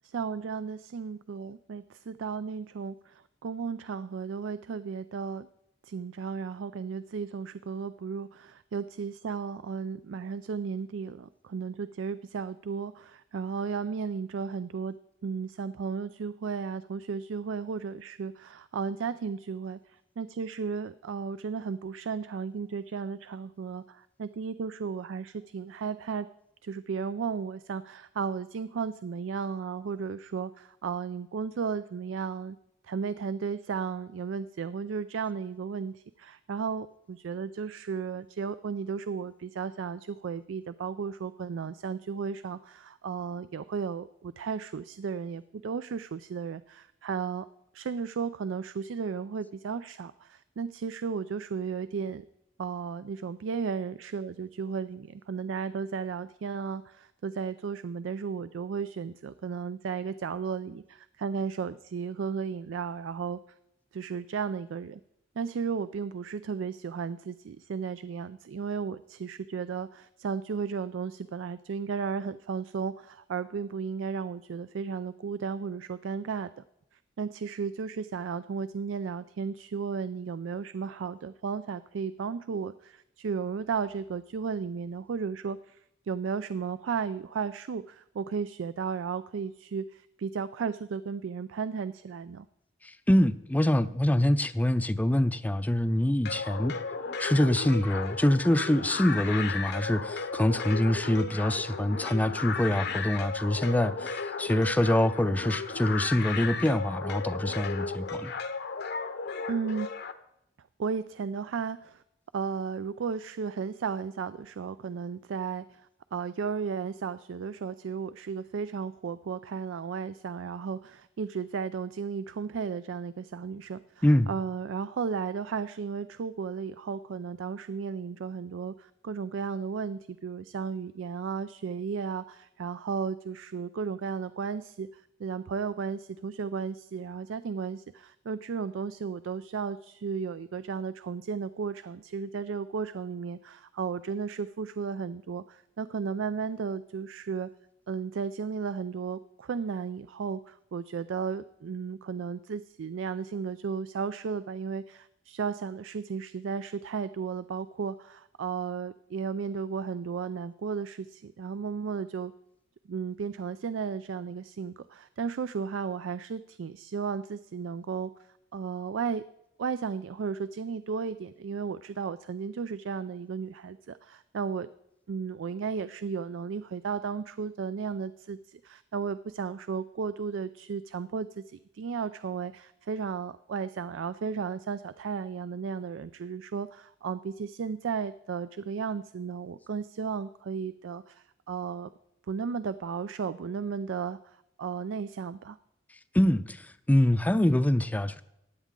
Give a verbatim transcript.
像我这样的性格，每次到那种公共场合都会特别的紧张，然后感觉自己总是格格不入。尤其像，嗯，马上就年底了，可能就节日比较多，然后要面临着很多，嗯，像朋友聚会啊、同学聚会，或者是，呃，家庭聚会。那其实，呃，我真的很不擅长应对这样的场合。那第一就是我还是挺害怕，就是别人问我像啊我的近况怎么样啊，或者说呃你工作怎么样，谈没谈对象，有没有结婚，就是这样的一个问题。然后我觉得就是这些问题都是我比较想要去回避的，包括说可能像聚会上，呃也会有不太熟悉的人，也不都是熟悉的人，还有甚至说可能熟悉的人会比较少。那其实我就属于有一点，呃，那种边缘人士了，就聚会里面，可能大家都在聊天啊，都在做什么，但是我就会选择可能在一个角落里看看手机，喝喝饮料，然后就是这样的一个人。那其实我并不是特别喜欢自己现在这个样子，因为我其实觉得像聚会这种东西本来就应该让人很放松，而并不应该让我觉得非常的孤单或者说尴尬的。那其实就是想要通过今天聊天去问问你有没有什么好的方法可以帮助我去融入到这个聚会里面呢？或者说有没有什么话语话术我可以学到，然后可以去比较快速的跟别人攀谈起来呢？嗯，我想我想先请问几个问题啊，就是你以前是这个性格，就是这个是性格的问题吗？还是可能曾经是一个比较喜欢参加聚会啊、活动啊，只是现在随着社交或者是就是性格的一个变化，然后导致现在这个结果呢？嗯，我以前的话，呃，如果是很小很小的时候，可能在呃幼儿园、小学的时候，其实我是一个非常活泼、开朗、外向，然后一直在动、精力充沛的这样的一个小女生。嗯，呃，然后后来的话，是因为出国了以后，可能当时面临着很多各种各样的问题，比如像语言啊、学业啊，然后就是各种各样的关系，就像朋友关系、同学关系，然后家庭关系。就这种东西我都需要去有一个这样的重建的过程。其实在这个过程里面，呃，我真的是付出了很多。那可能慢慢的就是，嗯，在经历了很多困难以后，我觉得，嗯，可能自己那样的性格就消失了吧。因为需要想的事情实在是太多了，包括，呃，也有面对过很多难过的事情，然后默默的就，嗯，变成了现在的这样的一个性格。但说实话，我还是挺希望自己能够，呃，外外向一点，或者说经历多一点的。因为我知道我曾经就是这样的一个女孩子，那我嗯，我应该也是有能力回到当初的那样的自己。那我也不想说过度的去强迫自己，一定要成为非常外向，然后非常像小太阳一样的那样的人。只是说，嗯，比起现在的这个样子呢，我更希望可以的，呃，不那么的保守，不那么的呃，内向吧。嗯，嗯，还有一个问题啊，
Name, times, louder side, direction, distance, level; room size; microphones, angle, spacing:
voice 1, 0.0-5.5 5.8-14.9 15.2-26.3 26.6-32.6 32.9-47.5 47.7-52.2 52.6-63.4 63.9-65.0 65.4-76.5 77.2-85.8 86.0-92.5 109.5-109.9 110.8-112.0 112.3-115.8 116.1-147.5 147.9-162.3 162.9-168.1 168.5-169.2 169.6-174.7 175.1-191.9 192.3-195.6, right 6 dB, 85° right, 0.4 m, -34 dB
voice 2, 92.8-96.7 97.2-108.3 124.0-124.3 196.1-198.2, left 1 dB, 10° left, 0.4 m, -25 dB
sound 1, 96.3-110.1, left 5 dB, 60° left, 0.8 m, -35 dB
15.5 x 10.0 x 3.7 m
head